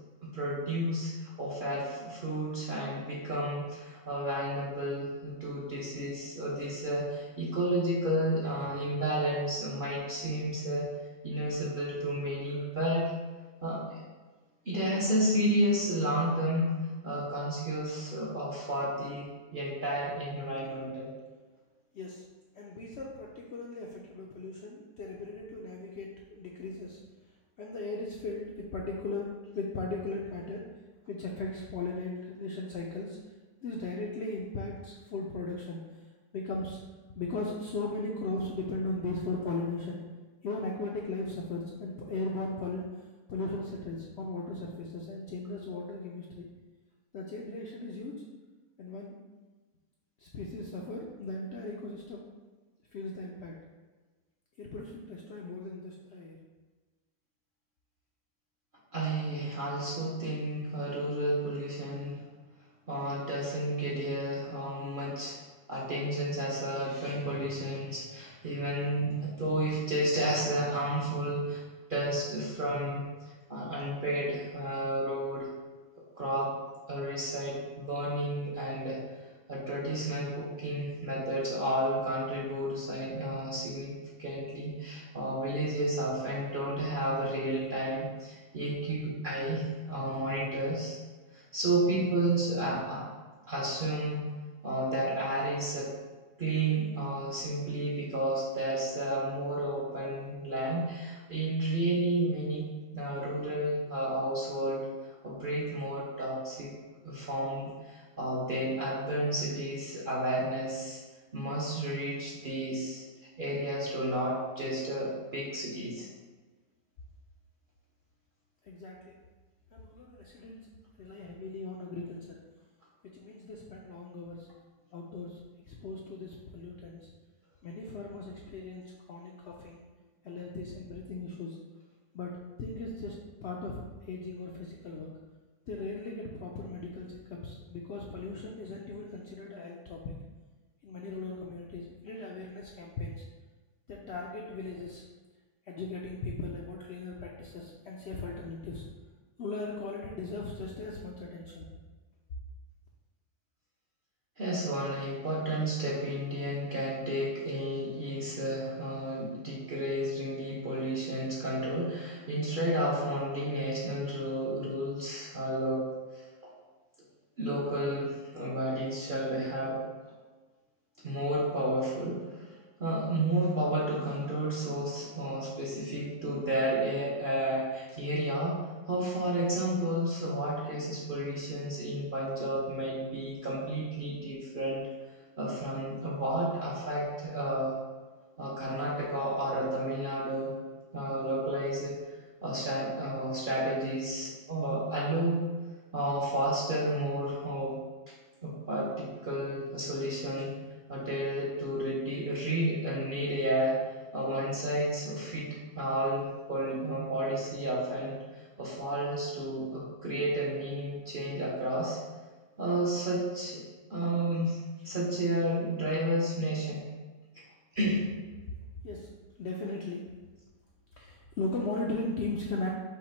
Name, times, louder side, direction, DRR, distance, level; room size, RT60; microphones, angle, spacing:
voice 1, 0.2-10.9 11.2-13.1 13.6-14.0 14.7-16.8 17.0-21.1 58.9-62.2 62.9-65.4 65.7-71.6 71.9-75.5 76.2-76.5 76.9-79.0 79.5-91.0 91.3-93.0 93.5-94.3 94.6-95.9 96.4-104.9 105.2-106.8 107.0-111.0 111.3-113.0 113.4-116.1 154.4-165.8 166.1-166.5 167.4-169.8 171.0-184.9 185.4-187.8 188.4-190.5 190.9-192.0 192.4-195.5 195.9-197.8 198.1-198.2 198.4-200.6 200.9-203.8 204.1-212.0 212.6-213.6 213.9-216.8 217.7-218.0, right 1 dB, 45° right, -6 dB, 0.7 m, -32 dB
voice 2, 22.6-27.0 27.6-30.6 31.1-33.2 33.6-35.8 36.3-36.8 37.2-40.0 40.4-46.5 47.1-48.1 48.8-49.2 50.2-52.2 52.9-53.5 54.6-56.4 118.6-119.2 119.7-120.7 121.0-122.4 123.0-124.5 124.9-125.4 125.7-127.1 127.6-129.8 130.2-131.6 132.1-135.2 135.7-140.2 140.8-143.2 143.9-145.0 145.7-148.9 149.4-151.7 218.8-219.1 219.4-220.1 221.0-222.7, left 2 dB, 75° left, -2 dB, 0.6 m, -38 dB
5.6 x 2.1 x 4.2 m, 1.3 s
omnidirectional pair, 1.6 m